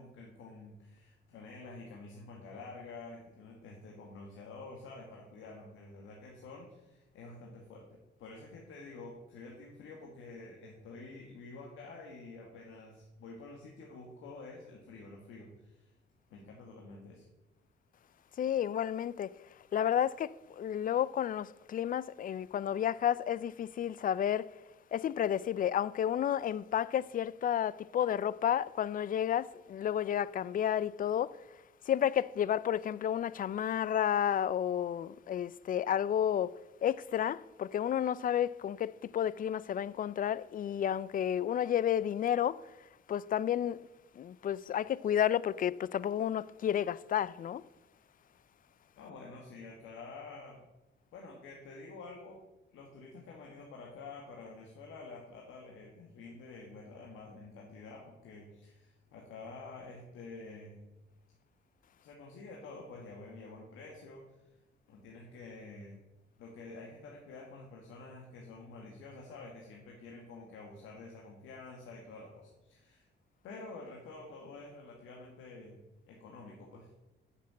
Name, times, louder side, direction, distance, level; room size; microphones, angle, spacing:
voice 1, 0.0-15.9 16.3-17.2 49.0-50.6 51.1-52.4 52.7-60.8 62.0-64.2 64.9-66.0 66.4-73.1 73.4-76.9, left 3 dB, 85° left, 1.8 m, -49 dB
voice 2, 18.4-19.3 19.7-24.5 24.9-31.4 31.9-36.5 36.8-42.6 43.1-43.8 44.2-47.6, left 10 dB, 45° left, 0.4 m, -31 dB
8.6 x 6.8 x 7.6 m
cardioid pair, 90°, 20 cm